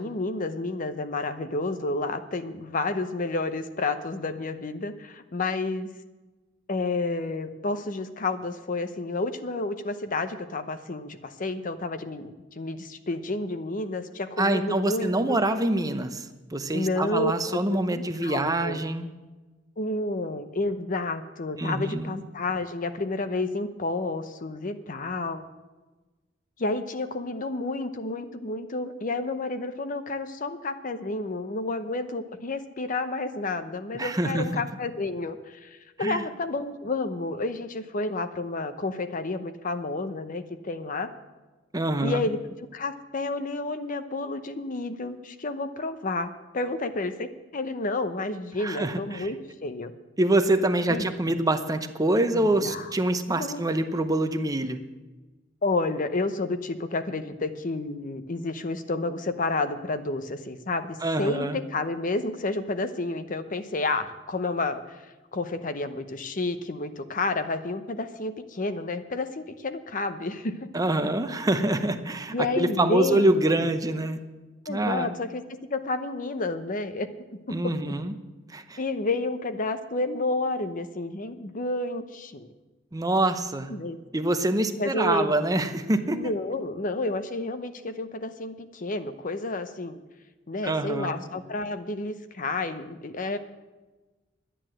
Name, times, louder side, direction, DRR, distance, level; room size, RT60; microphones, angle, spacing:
voice 1, 0.0-5.9 6.7-15.4 16.7-18.8 19.8-25.5 26.6-41.1 42.0-42.4 42.7-49.9 50.9-51.3 52.3-52.9 53.3-53.6 55.6-65.0 65.3-70.7 72.3-73.7 74.7-75.4 75.7-77.1 77.5-78.0 78.8-82.5 83.7-84.0 84.7-85.3 86.1-90.0 90.5-93.4, left 2 dB, 45° left, 10 dB, 0.8 m, -30 dB
voice 2, 14.4-19.1 21.6-22.2 33.9-34.6 36.0-36.2 41.7-42.2 48.6-49.3 50.2-54.8 61.0-61.6 70.7-74.2 74.7-75.2 77.5-78.1 78.5-78.8 82.9-83.7 84.1-86.2 90.6-91.2, right 1 dB, 20° right, 8 dB, 0.7 m, -25 dB
11.0 x 10.0 x 7.6 m, 1.2 s
head